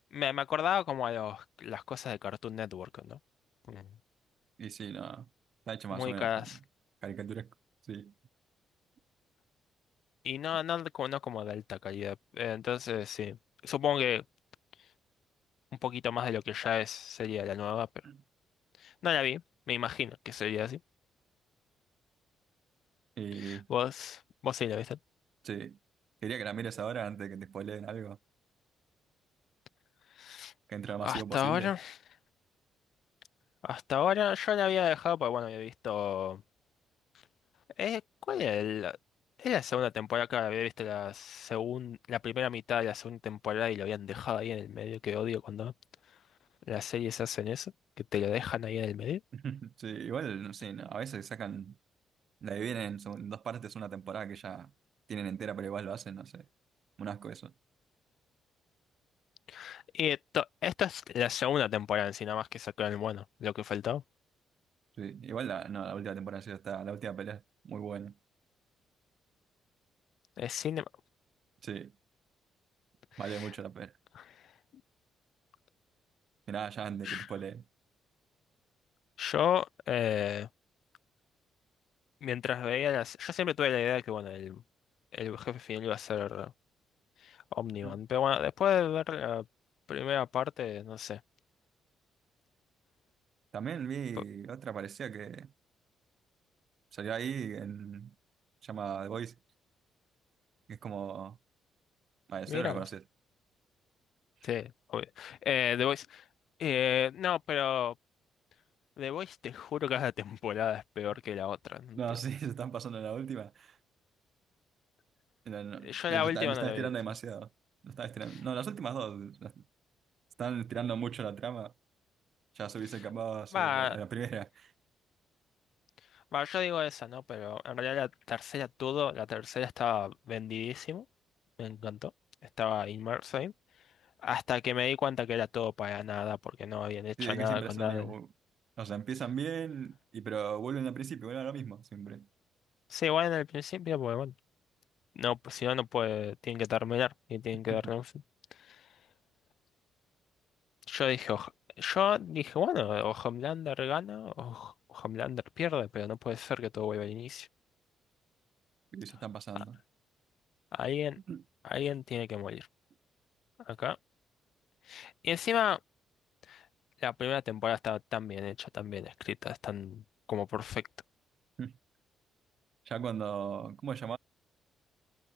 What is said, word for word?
Me, me acordaba como a los, las cosas de Cartoon Network, ¿no? Como Y sí, no. Está hecho más o muy menos caras. caricaturesco. Sí. Y no, no, como, no como de alta calidad. Eh, Entonces, sí. Supongo que un poquito más de lo que ya es sería la nueva, pero no la vi. Me imagino que sería así. Y ¿Vos, vos sí la viste? sí. Quería que la mires ahora antes de que te spoileen algo. Que entre lo masivo Hasta posible. ahora, hasta ahora yo la había dejado, porque bueno, había visto. Eh, ¿cuál era el- Es la segunda temporada, claro, había visto la segun- la primera mitad de la segunda temporada y lo habían dejado ahí en el medio, que odio cuando las series hacen eso, que te lo dejan ahí en el medio. Sí, igual, no sé, no, a veces sacan, la dividen en, son- en dos partes una temporada que ya tienen entera, pero igual lo hacen, no sé. Un asco eso. Y esto, esta es la segunda temporada en sí, nada más que sacaron, bueno, lo que faltó. Sí, igual la, no, la última temporada sí está, la última pelea, muy buena. Es cine. Sí, vale mucho la pena. Y nada, ya antes de que te spoileen. Yo, eh, mientras veía las. Yo siempre tuve la idea de que, bueno, el, el jefe final iba a ser Omniman. Pero bueno, después de ver la primera parte, no sé. También P- vi otra parecía que salió ahí en, se llama The Voice, que es como, vale, seguro la Mira, conoces. sí, obvio. Eh, The Voice. Eh, no, pero The Voice te juro que cada temporada es peor que la otra. No No, entiendo. sí, se están pasando en la última. No, no, Yo la lo está- lo última no están la vi. estirando demasiado. Lo están estirando. No, las últimas dos las- están estirando mucho la trama. Ya se hubiese acabado hace la, Va, la primera. va, yo digo esa, ¿no? Pero en realidad la tercera todo, la tercera estaba vendidísimo. Me encantó. Estaba inmerso ahí. Hasta que me di cuenta que era todo para nada, porque no habían Sí, hecho es que nada siempre es con lo nada. mismo. O sea, empiezan bien, y pero vuelven al principio, vuelven a lo mismo, siempre. Sí, bueno, en el principio, pues bueno. No, pues, si no, no puede, tienen que terminar y tienen que darle un fin. Yo dije, "Oj-". Yo dije, bueno, o Homelander gana o, o Homelander pierde, pero no puede ser que todo vuelva al inicio. Y se están pasando. Ah, alguien, alguien tiene que morir. Acá. Y encima, la primera temporada estaba tan bien hecha, tan bien escrita, es tan como perfecto. Ya cuando, ¿cómo se llama?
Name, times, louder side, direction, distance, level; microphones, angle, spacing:
voice 1, 0.1-3.2 3.7-3.9 5.9-6.6 10.2-13.4 13.6-14.2 15.8-17.9 18.8-19.4 19.7-20.8 23.4-25.0 30.2-30.5 31.0-32.0 33.6-36.4 37.8-38.0 38.3-39.0 39.4-45.7 46.7-47.7 48.1-49.2 59.5-64.0 70.4-70.8 73.2-73.5 74.2-74.3 77.0-77.3 79.2-80.5 82.2-84.6 85.1-86.5 87.2-89.4 89.9-91.2 102.5-102.8 104.4-106.2 106.6-107.9 109.0-112.0 115.8-116.9 123.5-124.0 126.3-131.0 131.6-132.1 132.6-133.5 134.2-138.1 142.9-144.3 145.2-148.1 150.9-151.5 151.8-157.5 159.6-159.7 160.7-161.2 161.6-162.7 163.7-164.0 164.9-165.8 166.5-166.6 167.0-170.0 170.3-170.8, left 10 dB, 65° left, 0.4 m, -33 dB
voice 2, 4.6-5.3 5.7-6.6 7.0-7.5 7.9-8.1 18.0-18.2 23.2-23.7 25.4-25.8 26.2-28.2 30.7-31.7 49.3-51.8 52.4-54.7 55.1-56.5 57.0-57.5 65.0-68.1 71.6-71.9 73.2-73.9 76.5-77.6 87.8-88.0 93.5-95.5 96.9-98.1 98.6-99.3 100.7-101.4 102.3-103.0 104.4-104.5 112.0-113.8 115.5-117.5 117.8-119.6 120.4-121.7 122.6-124.7 137.2-138.3 138.8-142.3 147.7-147.8 158.9-159.8 161.3-161.4 171.6-171.7 172.9-174.2, right 8 dB, 55° right, 1.9 m, -38 dB
cardioid pair, 90°, 0 cm